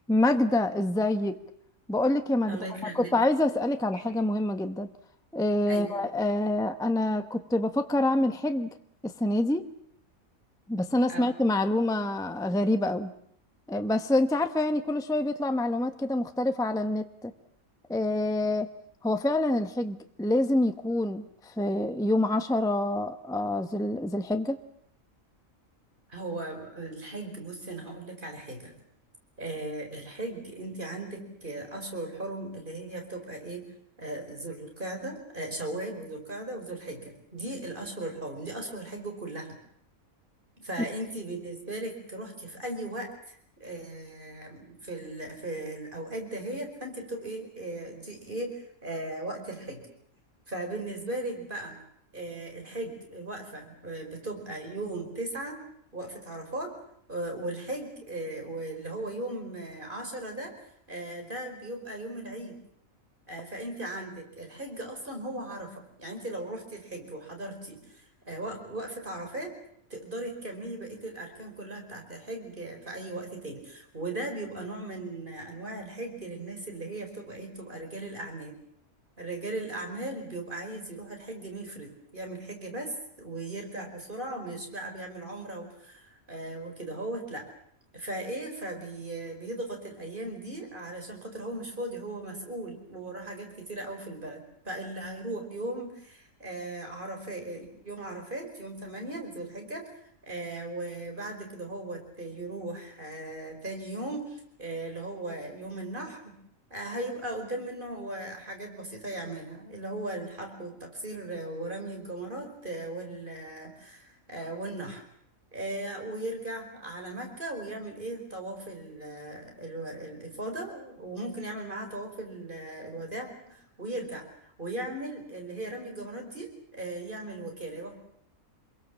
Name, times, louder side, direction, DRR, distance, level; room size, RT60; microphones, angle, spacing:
voice 1, 0.1-1.4 1.9-2.7 2.9-4.9 5.3-8.7 9.0-9.7 10.7-13.1 13.7-17.3 17.9-18.7 19.0-24.6, left 1 dB, 5° left, 8 dB, 0.9 m, -26 dB
voice 2, 2.4-3.2 3.9-4.0 5.7-5.9 11.1-11.3 26.1-28.7 29.4-33.7 34.0-39.6 40.6-49.8 50.5-51.8 52.1-55.6 55.9-56.7 57.1-60.5 60.9-62.6 63.3-69.5 69.9-78.5 79.2-87.5 87.9-99.9 100.2-106.4 106.7-115.1 115.5-128.0, right 2 dB, 35° right, 3 dB, 5.2 m, -37 dB
26.5 x 22.5 x 7.4 m, 0.68 s
omnidirectional pair, 1.5 m